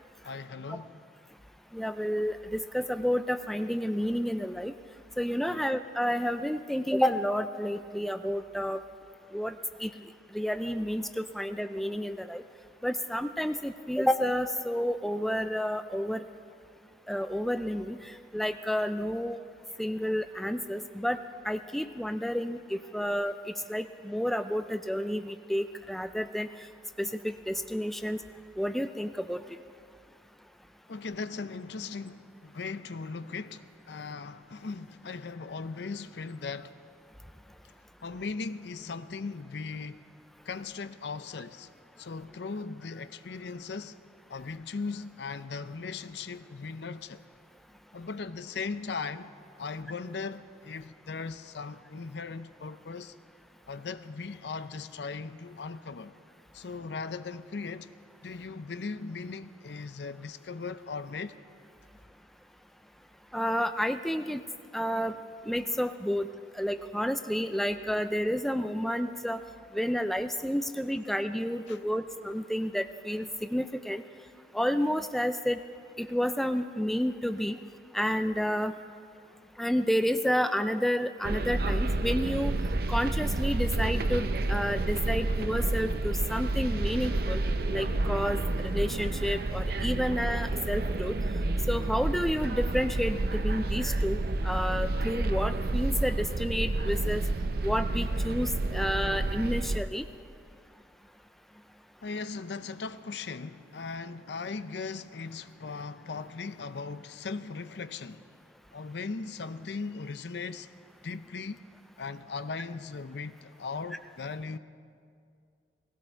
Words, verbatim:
Hi, hello. Yeah, we'll discuss about uh, finding a meaning in the life. So you know, have I have been thinking a lot lately about uh, what it really means to find a meaning in the life. But sometimes it feels uh, so over uh, over uh, overwhelming, like uh, no single answers. But I keep wondering if uh, it's like more about a journey we take rather than specific destinations. What do you think about it? Okay, that's an interesting way to look at. Uh, I have always felt that a meaning is something we construct ourselves. So through the experiences uh, we choose and the relationship we nurture. Uh, But at the same time, I wonder if there's some inherent purpose uh, that we are just trying to uncover. So rather than create, do you believe meaning is uh, discovered or made? Uh, I think it's a mix of both. Like honestly, like uh, there is a moment uh, when a life seems to be guide you towards something that feels significant, almost as it it was a mean to be, and uh, and there is a another another times when you consciously decide to uh, decide yourself to something meaningful like cause relationship or even a self growth. So how do you differentiate between these two uh, through what feels a destinate versus what we choose uh, initially? Uh, Yes, that's a tough question, and I guess it's pa- partly about self reflection. When something resonates deeply and aligns with our values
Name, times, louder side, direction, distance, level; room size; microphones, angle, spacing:
voice 1, 0.2-1.0 5.5-5.7 30.9-36.7 38.0-40.0 40.5-41.7 42.0-44.0 44.3-47.2 47.9-49.3 49.6-53.1 53.7-56.1 56.5-57.9 58.2-61.4 71.7-71.8 102.0-108.2 108.7-110.7 111.0-111.7 112.0-114.6, left 4 dB, 75° left, 0.6 m, -38 dB
voice 2, 1.7-4.7 5.2-8.8 9.3-9.5 9.8-9.9 10.3-12.4 12.8-16.2 17.1-19.4 19.8-21.2 21.5-23.4 23.7-26.5 27.0-28.2 28.6-29.4 63.3-64.4 64.7-65.1 65.5-66.3 66.6-69.4 69.7-74.0 74.5-75.6 76.0-77.6 77.9-78.7 79.6-82.5 82.9-87.4 87.7-88.4 88.6-91.1 91.7-94.2 94.4-97.2 97.6-100.0, equal, ahead, 0.3 m, -30 dB
sound 1, 81.2-99.8, right 2 dB, 55° right, 0.6 m, -29 dB
19.0 x 17.0 x 4.5 m
head